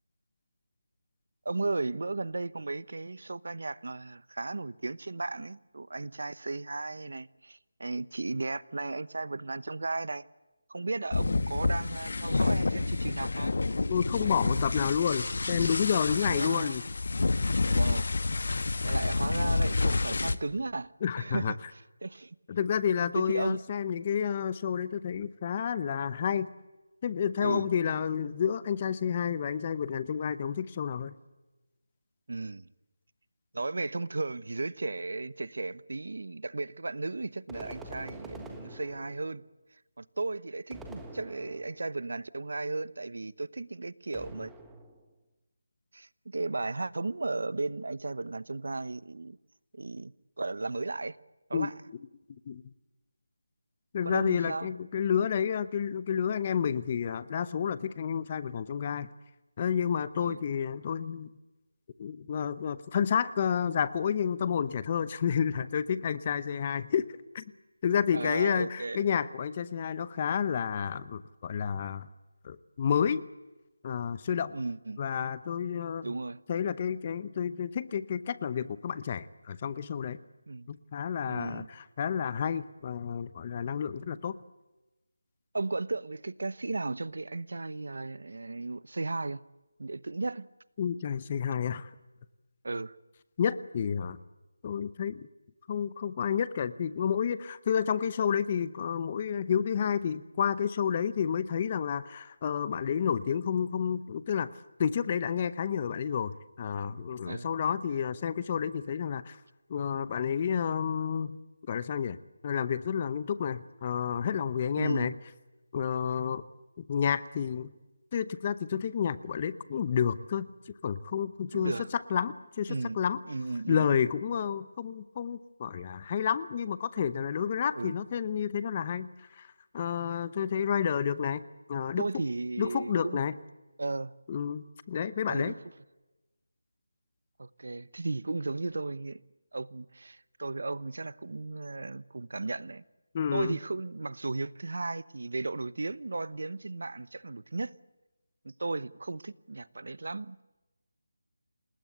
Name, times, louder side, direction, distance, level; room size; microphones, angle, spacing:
voice 1, 1.4-10.2 10.7-13.5 16.3-16.7 17.7-18.1 18.8-21.6 22.0-22.4 23.1-23.6 27.4-27.7 32.3-32.7 33.5-39.4 40.0-44.5 45.9-49.4 49.7-50.1 50.4-51.2 51.5-51.7 54.0-54.7 60.2-60.4 68.1-69.0 74.5-75.0 76.0-76.4 80.5-80.7 81.3-81.7 85.5-89.4 89.8-90.5 92.6-93.0 107.2-107.5 114.8-115.1 121.5-121.9 122.7-123.0 123.3-124.0 127.7-127.9 132.0-133.2 133.8-134.1 135.3-135.6 137.4-139.2 139.5-142.8 143.3-147.7 148.4-150.4, right 3 dB, 65° right, 0.9 m, -35 dB
sound 1, 11.1-20.3, left 3 dB, 55° left, 1.3 m, -29 dB
voice 2, 13.9-16.8 21.0-21.5 22.5-26.5 27.0-31.1 51.5-51.7 52.5-52.6 53.9-59.1 59.6-61.3 62.0-67.1 67.3-67.4 67.8-72.1 72.4-73.2 73.8-74.6 75.0-76.1 76.5-80.2 80.7-84.4 90.8-91.9 93.4-94.2 94.6-95.3 95.7-104.5 104.8-109.4 109.7-111.4 111.7-112.2 112.4-115.1 115.7-116.4 116.8-117.7 118.1-121.7 122.1-123.2 123.7-131.4 131.7-132.0 132.6-133.3 134.3-135.5 143.1-143.6, left 7 dB, 20° left, 0.8 m, -30 dB
sound 2, 37.5-39.4 40.7-41.9 44.1-45.1, right 1 dB, 5° right, 1.4 m, -46 dB
28.5 x 19.5 x 8.1 m
figure-of-eight pair, 175°, 0 cm